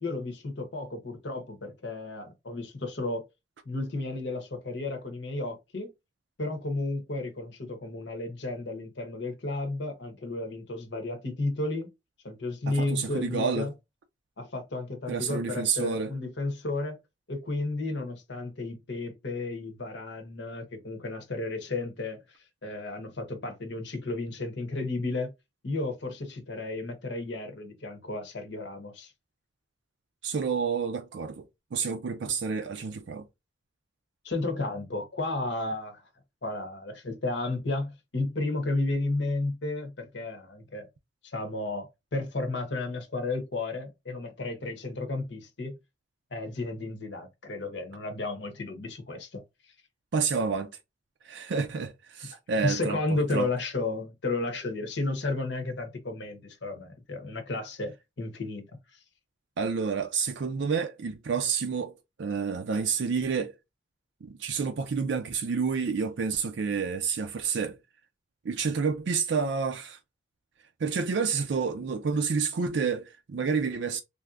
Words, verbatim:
Io l'ho vissuto poco purtroppo perché ho vissuto solo gli ultimi anni della sua carriera con i miei occhi, però comunque è riconosciuto come una leggenda all'interno del club, anche lui ha vinto svariati titoli, Champions Ha fatto un sacco League, di gol, Liga, ha fatto anche per tanti essere un gol per essere un difensore. difensore e quindi nonostante i Pepe, i Varane, che comunque nella storia recente eh, hanno fatto parte di un ciclo vincente incredibile, io forse citerei, metterei Hierro di fianco a Sergio Ramos. Sono d'accordo. Possiamo pure passare al centrocampo. Centrocampo, qua, qua la scelta è ampia. Il primo che mi viene in mente, perché è anche, diciamo, performato nella mia squadra del cuore, e lo metterei tra i centrocampisti, è Zinedine Zidane. Credo che non abbiamo molti dubbi su questo. Passiamo avanti. Il È troppo, secondo te lo troppo. lascio, te lo lascio dire. Sì, non servono neanche tanti commenti, sicuramente. È una classe infinita. Allora, secondo me il prossimo eh, da inserire, ci sono pochi dubbi anche su di lui, io penso che sia forse il centrocampista, per certi versi è stato, no, quando si discute, magari viene messo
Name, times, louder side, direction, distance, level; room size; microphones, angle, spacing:
voice 1, 0.0-3.2 3.6-5.9 6.4-11.9 12.2-13.7 14.4-17.0 17.3-22.2 22.6-25.3 25.6-29.1 34.2-36.0 36.4-40.9 41.2-45.7 46.3-49.4 52.6-58.7 58.9-59.0, left 2 dB, 70° left, 0.9 m, -33 dB
voice 2, 12.8-13.7 15.1-16.1 30.2-31.4 31.7-33.2 50.1-50.7 51.2-53.5 59.6-63.5 64.2-67.8 68.4-70.0 70.8-74.0, right 5 dB, 70° right, 0.4 m, -29 dB
3.4 x 2.6 x 2.4 m
head